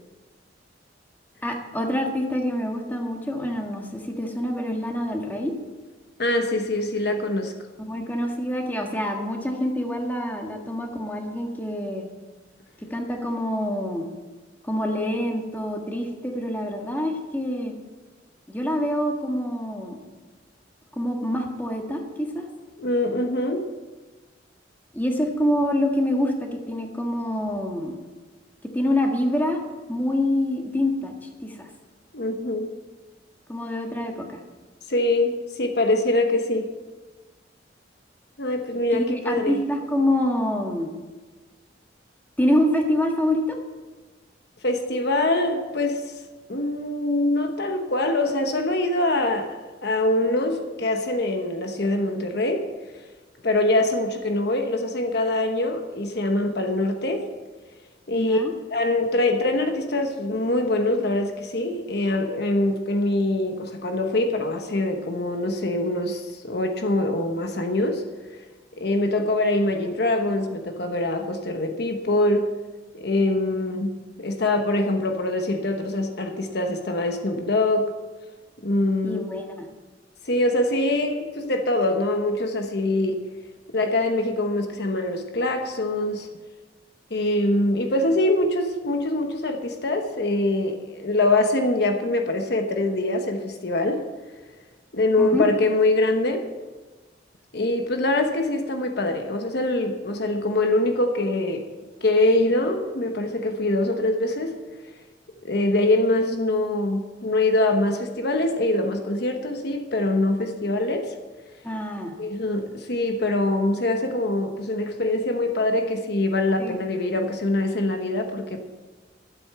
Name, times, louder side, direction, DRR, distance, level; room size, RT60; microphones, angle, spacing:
voice 1, 1.4-5.5 7.8-12.1 12.9-14.1 14.6-17.7 18.5-20.0 20.9-22.5 24.9-28.0 28.6-29.6 29.9-31.1 31.4-31.7 33.5-34.4 38.9-40.9 42.4-43.6 58.1-58.5 79.0-79.7 95.2-95.4 111.6-112.1 116.6-116.8, left 1 dB, 10° left, 1 dB, 1.6 m, -26 dB
voice 2, 6.2-7.5 22.8-23.6 32.1-32.7 34.9-36.7 38.4-39.6 44.6-46.1 46.5-49.6 49.8-52.6 53.4-57.2 58.1-58.4 58.7-68.4 68.8-72.5 72.9-77.9 78.6-79.2 80.2-83.2 83.7-86.3 87.1-94.0 94.9-96.5 97.5-101.7 102.0-104.5 105.4-111.1 112.2-118.6, left 2 dB, 60° left, 5 dB, 1.1 m, -24 dB
12.5 x 8.2 x 6.8 m, 1.3 s
head